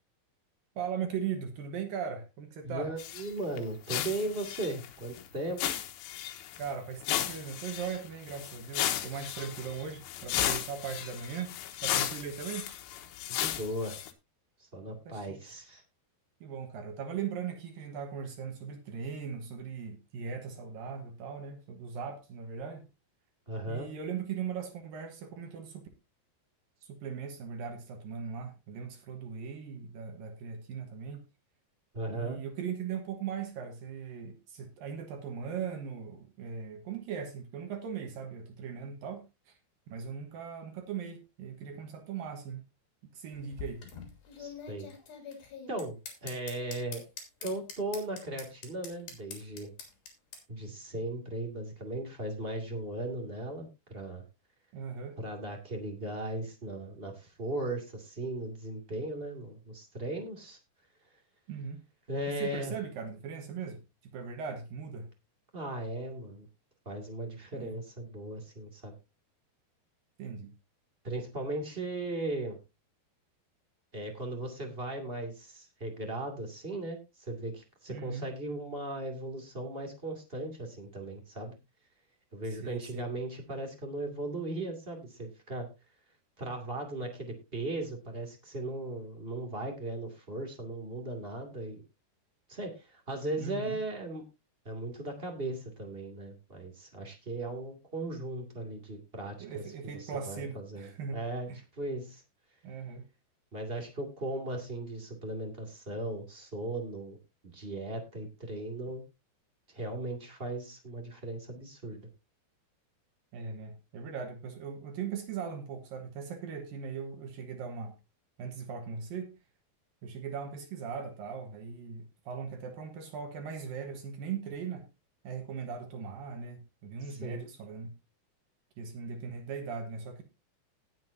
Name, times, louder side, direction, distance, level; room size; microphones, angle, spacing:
voice 1, 0.8-2.9 6.6-11.6 11.8-12.7 15.1-15.4 16.4-22.8 23.7-25.9 26.8-31.2 32.1-39.6 39.9-42.6 43.1-43.8 54.7-55.2 61.5-61.8 62.3-63.8 64.1-65.1 67.5-67.8 70.2-70.5 77.9-78.3 82.5-83.1 93.4-93.8 99.4-101.2 101.5-101.6 102.6-103.0 113.3-118.0 118.4-119.3 120.0-124.9 125.2-128.0 128.8-130.2, right 6 dB, 65° right, 2.6 m, -39 dB
voice 2, 2.6-5.6 13.3-14.0 14.7-15.8 23.5-23.9 31.9-32.4 44.4-44.9 45.7-47.0 47.4-49.7 50.5-54.2 55.2-60.6 62.1-62.7 65.5-66.5 66.8-68.9 71.0-72.6 73.9-81.5 82.3-85.7 86.4-91.8 92.5-94.2 94.6-102.2 103.5-107.2 107.5-109.0 109.7-112.0 127.1-127.5, right 1 dB, 25° right, 1.3 m, -37 dB
sound 1, 3.0-3.3 3.6-3.7 3.9-5.2 5.6-6.7 7.0-14.1, left 12 dB, 85° left, 3.4 m, -35 dB
sound 2, 43.3-50.4, left 6 dB, 60° left, 4.9 m, -45 dB
19.0 x 7.5 x 2.7 m
omnidirectional pair, 5.0 m